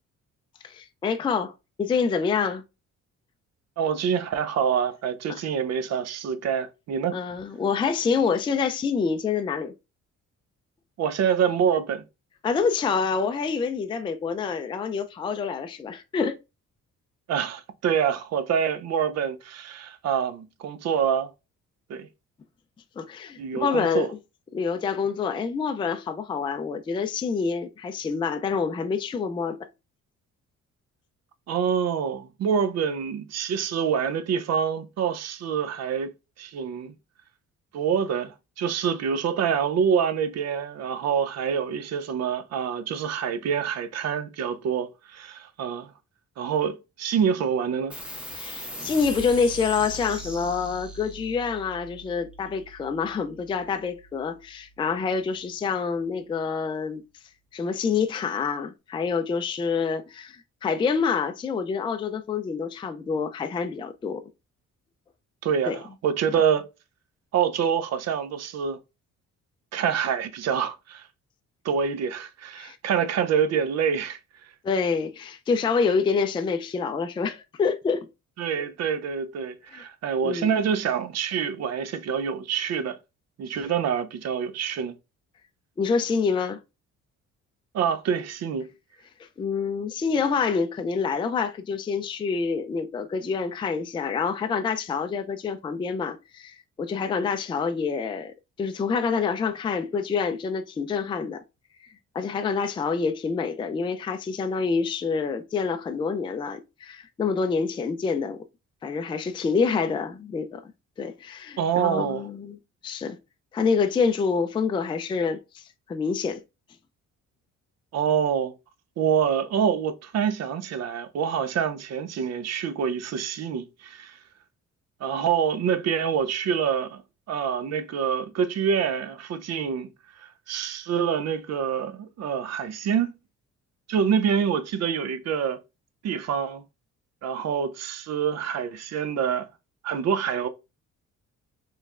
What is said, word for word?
哎，Cole，你最近怎么样？那我最近还好啊，哎，最近也没啥事干。你呢？嗯、我还行，我现在在悉尼，你现在在哪里？我现在在墨尔本。啊，这么巧啊，我还以为你在美国呢，然后你又跑澳洲来了是吧？啊，对呀，我在墨尔本啊工作啊，对，嗯，旅游墨尔本工作。旅游加工作，哎，墨尔本好不好玩？我觉得悉尼还行吧，但是我们还没去过墨尔本。哦，墨尔本其实玩的地方倒是还挺多的，就是比如说大洋路啊那边，然后还有一些什么啊、就是海边海滩比较多啊、然后悉尼有什么玩的呢？悉尼不就那些咯，像什么歌剧院啊，就是大贝壳嘛，我们都叫大贝壳。然后还有就是像那个什么悉尼塔，还有就是海边嘛。其实我觉得澳洲的风景都差不多，海滩比较多。对，对呀，我觉得澳洲好像都是看海比较多一点，看着看着有点累。对，就稍微有一点点审美疲劳了，是吧？对对对对，哎，我现在嗯。就想去玩一些比较有趣的，你觉得哪儿比较有趣呢？你说悉尼吗？啊，对，悉尼。嗯，悉尼的话，你肯定来的话，可就先去那个歌剧院看一下，然后海港大桥就在歌剧院旁边嘛。我觉得海港大桥也，就是从海港大桥上看歌剧院，真的挺震撼的。而且海港大桥也挺美的，因为它其实相当于是建了很多年了，那么多年前建的，反正还是挺厉害的那个，对。然后哦，是它那个建筑风格还是很明显。哦，我哦，我突然想起来，我好像前几年去过一次悉尼，然后那边我去了呃那个歌剧院附近吃了那个呃海鲜，就那边我记得有一个地方，然后吃海鲜的很多海鸥。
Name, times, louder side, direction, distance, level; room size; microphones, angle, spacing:
voice 1, 0.6-1.5 1.8-2.6 7.1-9.7 12.4-16.4 23.0-24.2 24.5-29.7 48.3-57.0 57.5-64.2 65.7-65.8 72.6-72.8 74.6-78.1 79.7-79.8 80.2-80.5 85.8-86.6 89.2-101.4 102.1-108.4 108.8-110.6 111.0-112.6 112.8-113.2 113.5-115.6 115.9-116.4, left 5 dB, 15° left, 0.3 m, -27 dB
voice 2, 3.8-7.1 11.0-12.0 17.3-21.3 21.9-22.1 23.4-24.1 31.5-36.1 36.4-36.9 37.7-45.9 46.4-48.0 65.4-66.7 67.3-68.8 69.7-71.1 71.6-74.2 78.4-83.0 83.4-84.9 87.7-88.7 111.6-112.2 117.9-118.5 119.0-124.2 125.0-127.0 127.3-129.9 130.2-133.1 133.9-135.6 136.0-136.6 137.2-139.5 139.8-140.5, right 7 dB, 60° right, 0.5 m, -26 dB
sound 1, 47.9-54.8, equal, 5° right, 1.2 m, -40 dB
3.2 x 3.1 x 2.3 m
cardioid pair, 90°, 30 cm